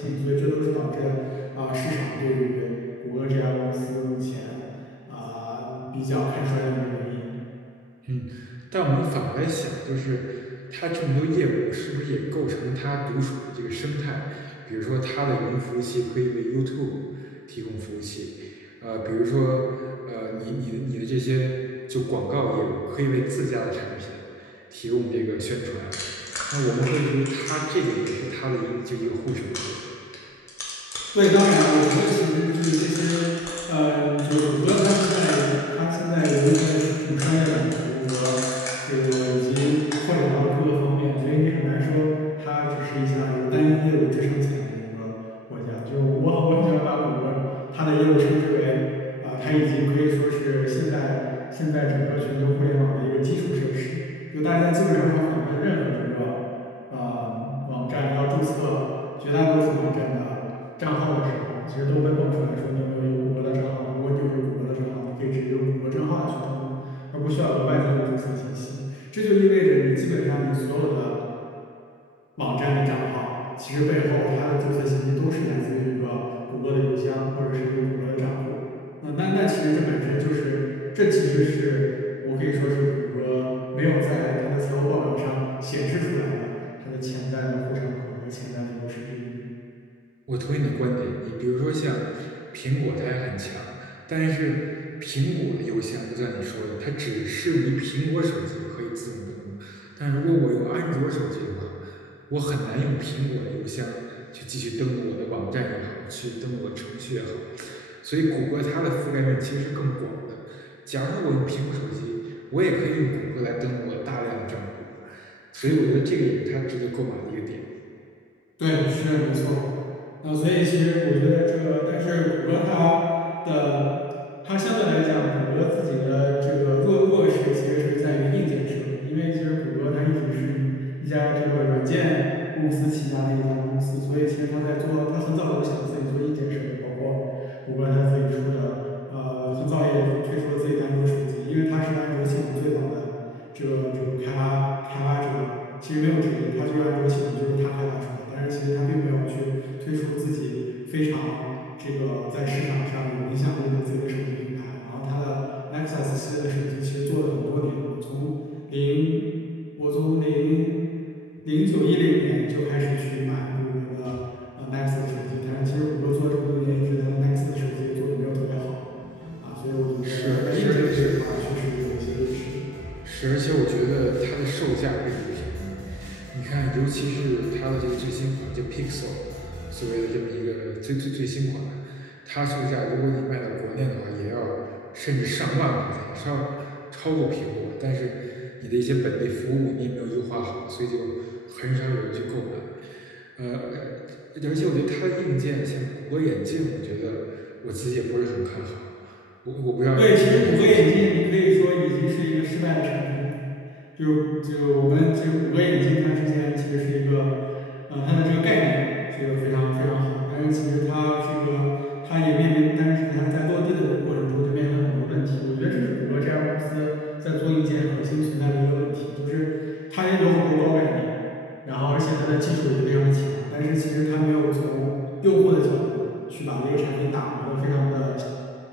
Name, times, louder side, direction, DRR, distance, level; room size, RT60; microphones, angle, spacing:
voice 1, 0.0-2.7 3.0-4.7 5.1-7.3 31.1-33.3 33.7-38.5 38.8-42.1 42.4-45.2 45.5-47.4 47.7-48.8 49.2-51.3 51.5-54.0 54.3-56.4 56.9-58.8 59.2-60.4 60.8-66.8 67.1-71.2 72.4-73.3 73.6-78.6 79.0-80.7 80.9-81.9 82.2-89.4 115.5-115.9 118.6-119.6 120.2-123.0 123.4-123.9 124.4-130.7 131.0-132.3 132.5-137.2 137.5-138.7 139.1-143.1 143.5-145.5 145.8-150.6 150.9-151.5 151.8-158.3 158.7-159.3 159.8-160.8 161.4-164.2 164.6-168.8 169.4-172.6 200.0-203.4 204.0-208.8 209.1-211.8 212.0-217.0 217.2-219.5 219.9-221.1 221.7-224.9 225.2-228.2, equal, 85° left, -3 dB, 0.7 m, -23 dB
voice 2, 8.1-21.6 21.9-26.2 26.5-29.9 90.3-94.7 95.0-102.0 102.3-117.6 164.1-164.2 170.0-171.2 173.0-179.2 179.7-184.6 184.9-194.0 194.3-199.2 199.5-200.6, right 1 dB, 50° right, 1 dB, 0.4 m, -27 dB
sound 1, 25.9-28.3 29.0-29.8 30.1-30.2 30.5-32.1 32.5-33.6 34.2-35.5 36.2-39.3 39.6-40.0, left 1 dB, 15° left, 0.5 m, -32 dB
sound 2, 164.9-180.1, equal, 85° right, 1.4 m, -40 dB
5.2 x 2.1 x 3.5 m, 2.5 s
head